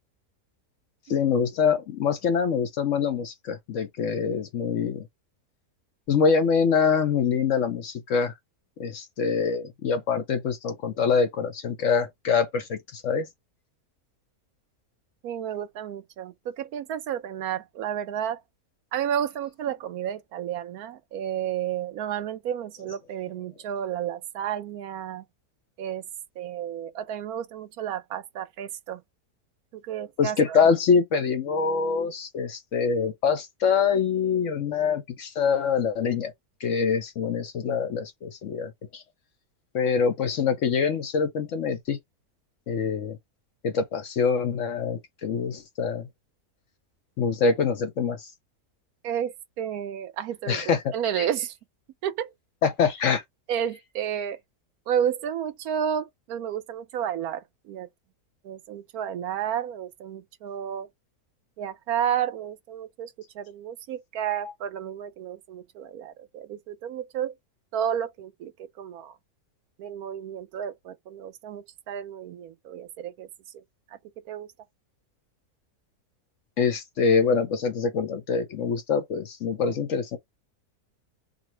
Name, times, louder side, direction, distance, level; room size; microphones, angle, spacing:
voice 1, 1.1-5.0 6.1-8.3 8.8-13.3 30.2-36.3 36.6-39.0 39.7-42.0 42.7-43.2 43.6-46.1 47.2-48.3 50.5-50.8 51.2-51.3 52.6-53.2 76.6-80.2, left 6 dB, 60° left, 0.9 m, -25 dB
voice 2, 15.2-18.4 18.9-25.2 25.8-26.0 26.4-29.0 29.8-30.7 49.0-51.6 52.0-52.3 53.5-54.4 54.9-57.9 58.4-60.9 61.6-67.3 67.7-68.5 68.8-69.1 69.8-73.3 73.5-73.6 74.3-74.5, right 9 dB, 75° right, 1.0 m, -31 dB
3.8 x 2.0 x 4.4 m
omnidirectional pair, 1.7 m